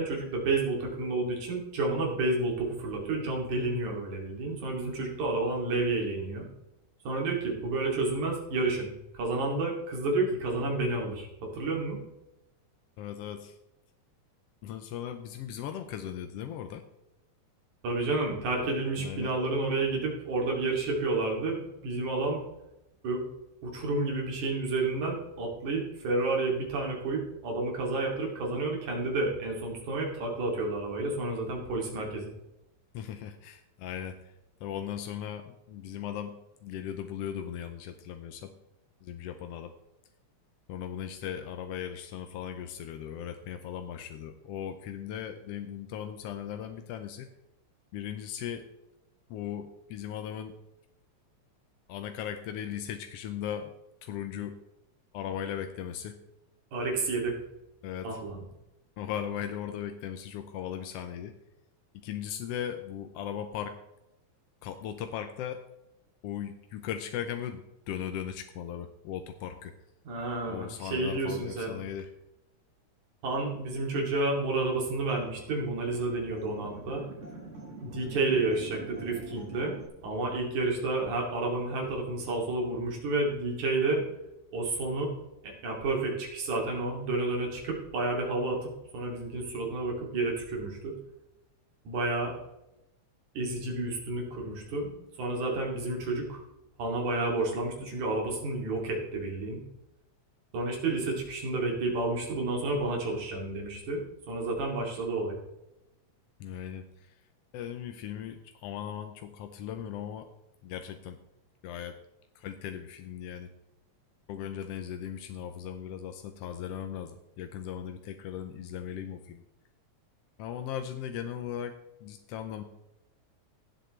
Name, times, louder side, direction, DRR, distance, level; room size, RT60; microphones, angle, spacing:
voice 1, 0.0-6.5 7.0-11.3 11.5-12.0 17.8-22.4 23.0-23.2 23.6-32.3 56.7-57.4 58.0-58.4 70.1-71.8 73.2-77.0 77.8-79.8 80.0-84.0 84.5-85.1 85.4-90.9 91.9-92.3 93.3-96.4 96.8-99.6 100.5-105.4, right 2 dB, 80° right, -1 dB, 4.1 m, -30 dB
voice 2, 13.0-13.6 14.6-16.8 19.0-19.3 32.9-34.2 34.6-36.4 36.6-38.5 39.0-39.7 40.7-47.3 47.9-48.7 49.3-50.5 51.9-53.7 54.0-54.6 55.1-56.2 57.8-58.2 59.0-61.3 62.0-63.8 64.6-65.6 66.2-69.7 70.5-72.1 106.4-107.1 107.5-110.3 110.6-111.2 111.6-112.0 112.3-113.5 114.3-119.4 120.4-122.6, left 9 dB, 75° left, 7 dB, 1.5 m, -38 dB
sound 1, 75.1-79.9, right 3 dB, 40° right, 1.0 m, -45 dB
16.5 x 8.0 x 3.3 m, 0.92 s
omnidirectional pair, 3.4 m